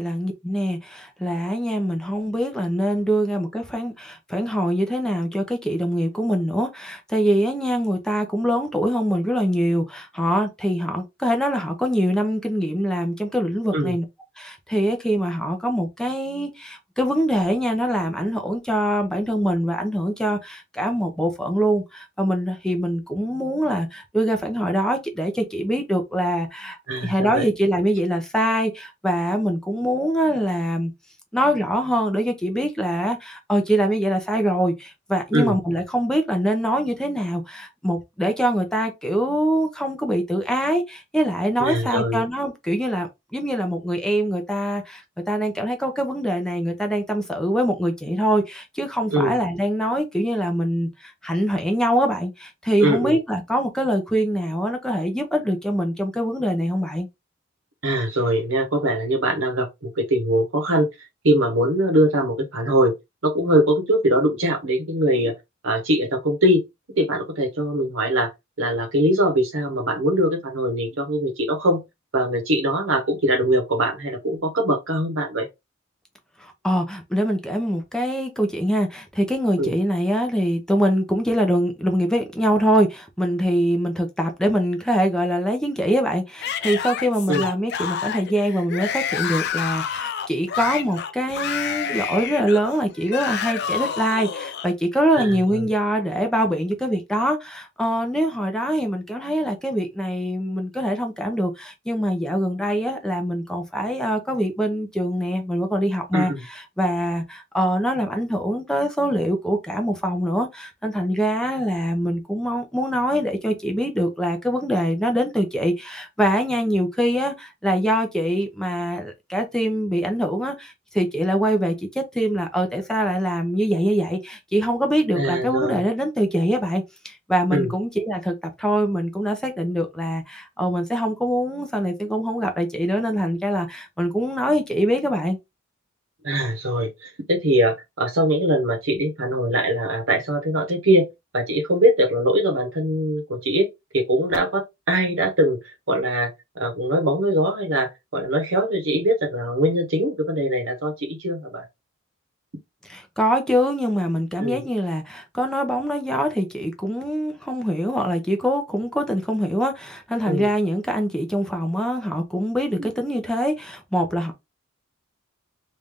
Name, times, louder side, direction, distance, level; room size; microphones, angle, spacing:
voice 1, 0.0-14.0 14.4-30.9 31.3-57.1 76.4-135.4 152.8-164.3, equal, 5° left, 0.7 m, -23 dB
voice 2, 26.9-27.5 35.3-35.5 41.6-42.2 49.1-49.3 52.8-53.1 57.8-60.9 61.2-62.9 63.2-65.4 65.6-66.6 67.0-68.3 68.6-71.8 72.1-75.5 79.6-79.7 87.3-87.5 95.2-95.7 106.1-106.4 125.1-125.8 127.5-127.7 136.2-141.1 141.3-143.7 143.9-145.6 145.9-146.3 146.5-151.7 154.4-154.6 160.2-160.5 162.8-162.9, right 1 dB, 70° right, 1.1 m, -22 dB
Yell / Screaming, 86.4-94.7, left 8 dB, 55° left, 0.4 m, -28 dB
3.3 x 2.6 x 3.5 m
head